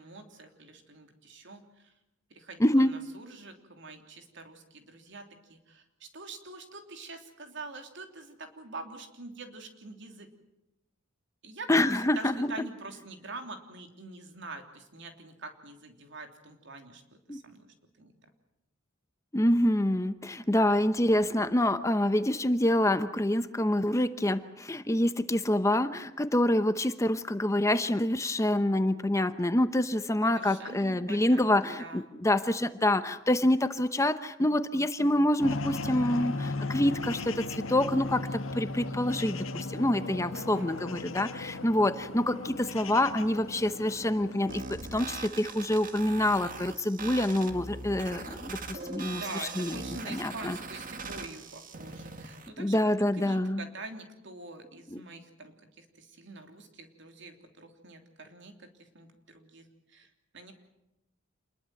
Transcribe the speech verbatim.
эмоциях или что-нибудь еще. Переходила Мгм. на суржик, мои чисто русские друзья такие: "Что что что ты щас сказала? Что это за такой бабушкин, дедушкин язык?" И я думаю всегда, что это они просто неграмотные и не знают. То есть меня это никак не задевает в том плане, что это со мной что-то не так. Мгм. Да, интересно. Но, а, видишь, в чём дело? В украинском суржике есть такие слова, которые вот чисто русскоговорящим совершенно непонятны. Ну, ты же сама как, Совершенно э, билингва, непонятно, н да. да, соверше да. То есть они так звучат. Ну, вот если мы можем, допустим, квитка, что это цветок, ну, как-то пре предположить, допустим. Ну, это я условно говорю, да. Ну вот. Но какие-то слова, они вообще совершенно непонятны. И в в том числе ты их уже упоминала. То есть цибуля, ну, э, допустим, ну, Да, это совершенно точно на непонятно. испанскую секвойю похоже. Ну, так же, как и Да-да-да. никогда никто из моих там каких-то сильно русских друзей, у которых нет корней каких-нибудь других, они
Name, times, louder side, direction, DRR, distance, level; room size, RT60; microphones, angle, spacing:
voice 1, 0.0-2.0 2.3-10.3 11.4-17.0 17.3-18.1 30.2-32.5 40.3-40.7 49.1-60.5, right 3 dB, 65° right, 5 dB, 3.1 m, -45 dB
voice 2, 2.6-2.9 11.7-12.5 17.3-17.4 19.3-49.2 49.6-49.7 50.1-50.6 52.6-53.6, left 1 dB, 15° left, 10 dB, 0.8 m, -26 dB
sound 1, 35.4-44.5, left 2 dB, 80° left, 1.5 m, -37 dB
sound 2, 44.5-52.5, right 3 dB, 45° right, 1.9 m, -41 dB
27.5 x 21.0 x 7.8 m, 0.93 s
head